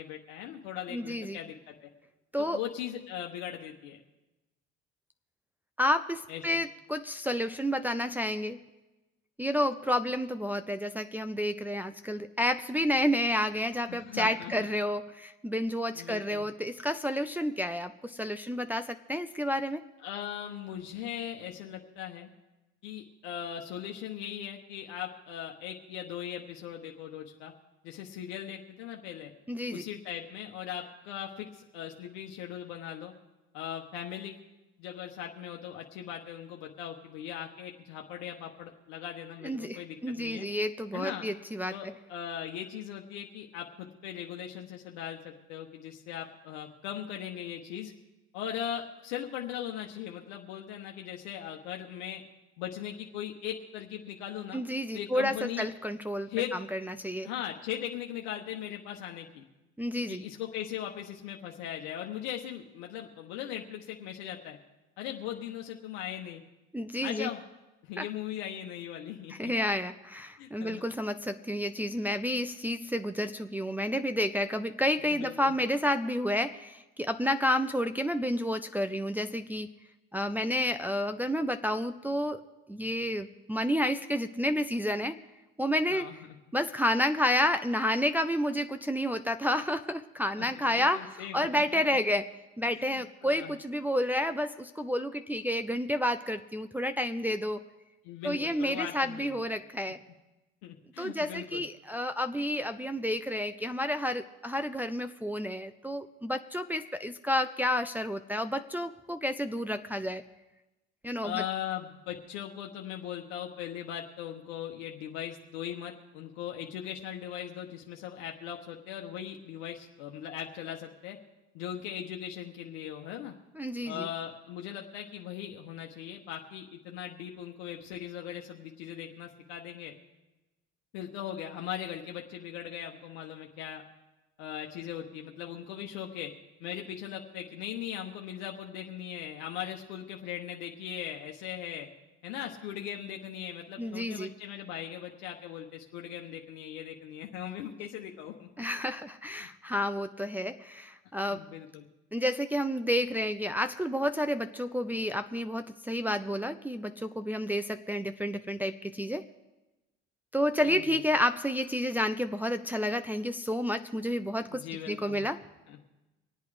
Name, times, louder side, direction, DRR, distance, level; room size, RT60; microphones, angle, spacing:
voice 1, 0.0-1.9 2.4-4.0 6.3-6.6 13.9-14.5 15.9-16.4 20.0-22.3 22.8-27.5 27.8-29.3 29.7-33.1 33.5-34.4 34.8-40.5 40.9-41.3 41.7-47.9 48.3-52.2 52.6-54.6 54.9-55.7 56.3-56.6 57.2-59.4 60.1-64.6 65.0-66.4 67.0-67.4 67.8-69.5 70.4-70.8 75.1-75.6 85.9-86.2 90.4-91.6 92.7-93.6 98.0-99.4 100.6-101.6 111.2-121.2 121.5-123.3 123.8-129.9 130.9-133.8 134.4-136.3 136.6-141.9 142.2-148.5 149.4-149.5 151.3-151.9 160.7-161.0 164.5-165.3 165.7-165.8, left 10 dB, 90° left, 1 dB, 1.1 m, -39 dB
voice 2, 0.9-1.4 2.3-2.6 5.8-8.6 9.4-19.8 29.5-29.8 39.4-41.9 54.5-57.3 59.8-60.2 66.7-67.3 68.0-68.1 69.3-79.7 80.1-82.4 82.7-85.2 85.6-86.2 86.5-97.6 98.2-100.0 101.0-110.2 111.0-111.4 123.6-124.1 143.8-144.3 148.6-151.4 152.1-159.3 160.3-165.4, left 1 dB, 5° right, 6 dB, 0.6 m, -30 dB
24.5 x 8.5 x 4.9 m, 1.0 s
supercardioid pair, 80°, 31 cm